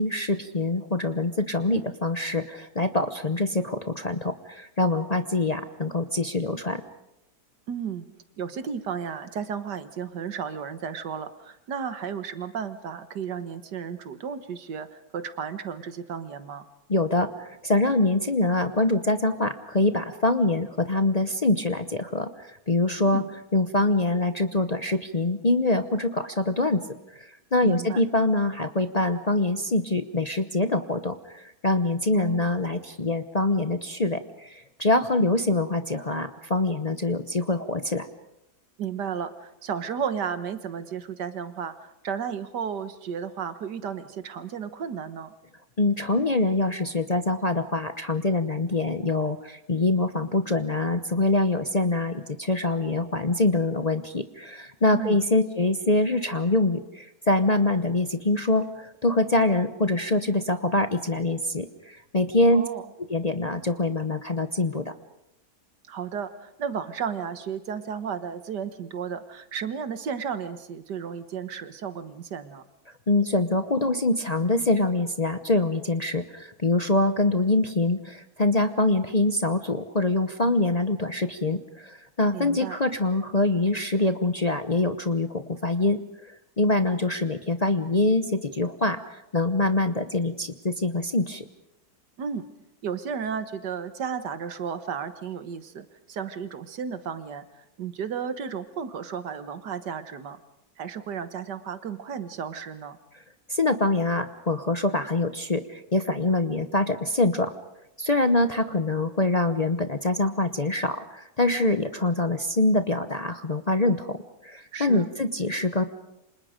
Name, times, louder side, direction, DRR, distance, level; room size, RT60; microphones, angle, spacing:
voice 1, 0.0-6.8 16.9-23.2 23.5-26.8 27.1-38.1 45.8-62.7 63.1-64.9 73.1-86.0 86.2-91.4 103.5-107.5 108.0-115.8, left 2 dB, 30° left, 8 dB, 0.8 m, -24 dB
voice 2, 7.7-8.1 8.4-16.7 23.0-23.3 27.6-28.0 32.1-32.5 38.8-45.3 54.9-55.2 62.5-62.8 65.9-72.6 82.3-82.8 92.2-92.5 92.8-100.4 100.8-103.0 114.7-115.0, right 7 dB, 80° right, 10 dB, 1.9 m, -33 dB
28.5 x 26.0 x 5.2 m, 0.86 s
omnidirectional pair, 1.8 m